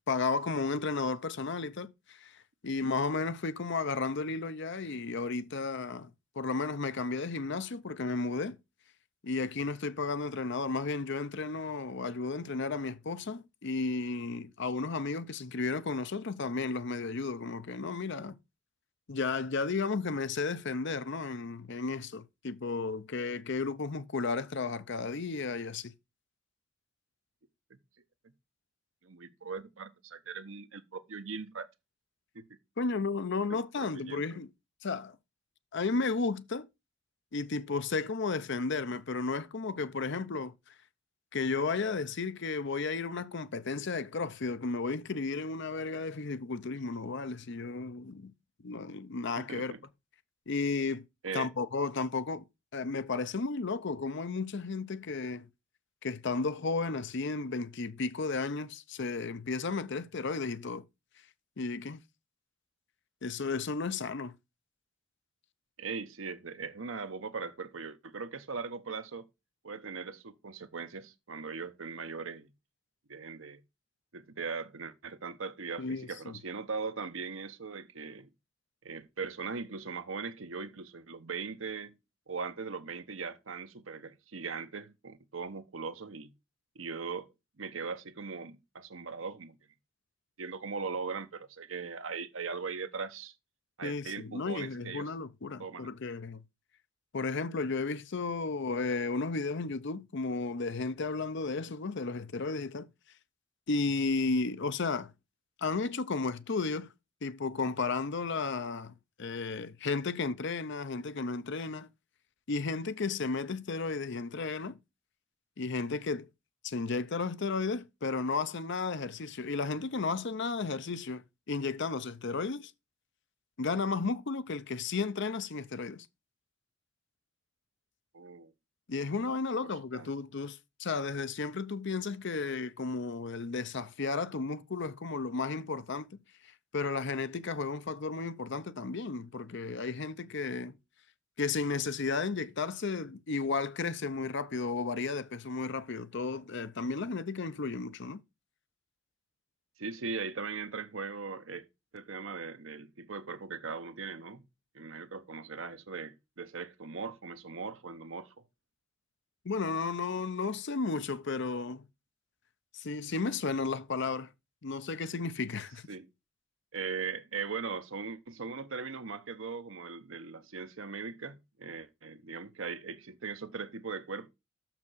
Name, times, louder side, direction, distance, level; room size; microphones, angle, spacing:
voice 1, 0.1-2.3 2.6-6.1 6.4-8.6 9.2-18.4 19.1-25.9 32.8-34.5 34.8-35.2 35.7-36.7 37.3-40.5 41.3-48.3 48.6-49.7 50.5-51.0 51.3-52.4 52.7-55.5 56.0-60.8 61.6-62.0 63.2-64.4 75.8-76.4 93.8-96.4 97.1-102.9 103.7-105.1 105.6-106.9 107.2-111.9 112.5-114.8 115.6-116.3 116.6-122.7 123.6-126.1 128.9-136.1 136.7-140.8 141.4-148.2 159.4-161.9 162.7-164.3 164.6-165.9, left 4 dB, 60° left, 0.7 m, -33 dB
voice 2, 29.0-31.7 32.3-32.4 33.5-34.2 49.4-49.8 51.2-51.5 65.8-69.3 69.6-72.5 73.1-73.6 74.1-78.3 78.8-82.0 82.3-86.3 86.7-87.3 87.6-89.6 90.4-93.3 93.8-95.1 95.6-95.9 128.1-128.5 129.6-130.1 149.8-151.7 151.9-154.4 154.7-158.3 165.9-166.1 166.7-174.3, right 5 dB, 80° right, 1.0 m, -39 dB
6.7 x 6.0 x 6.2 m
head